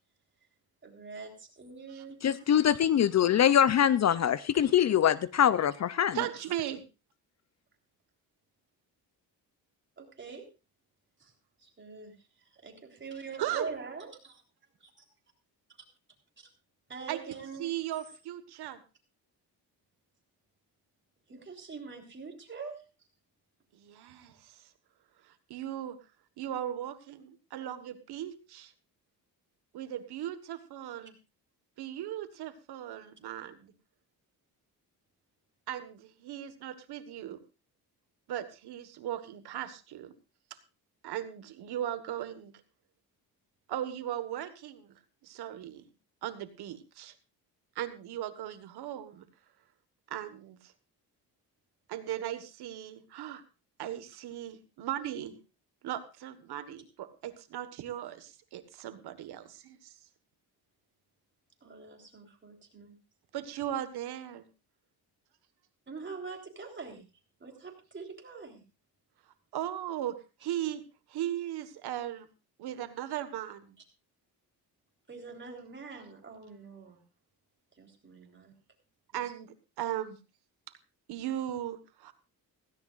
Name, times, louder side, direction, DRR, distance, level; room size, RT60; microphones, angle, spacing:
voice 1, 0.8-2.5 10.0-10.5 11.2-11.3 11.6-14.4 14.8-15.0 16.4-16.5 16.9-17.7 21.3-22.8 61.6-63.0 65.9-67.1 67.4-68.6 75.1-77.0 77.7-78.5 79.1-79.3, right 4 dB, 30° right, 2 dB, 3.8 m, -44 dB
voice 2, 2.2-6.2, left 9 dB, 45° left, 17 dB, 0.5 m, -23 dB
voice 3, 6.1-6.8 13.4-13.7 17.1-18.8 23.7-24.7 25.3-26.0 26.4-28.7 29.7-31.2 31.8-33.7 35.7-37.4 38.3-40.1 41.0-42.6 43.7-45.8 46.2-47.1 47.7-49.2 50.1-50.7 51.9-53.4 53.8-55.4 55.8-59.9 63.3-64.5 69.5-72.3 72.6-73.7 79.1-80.2 81.1-82.1, right 11 dB, 80° right, 11 dB, 1.5 m, -38 dB
16.5 x 16.0 x 2.5 m, 0.30 s
cardioid pair, 105°, 38 cm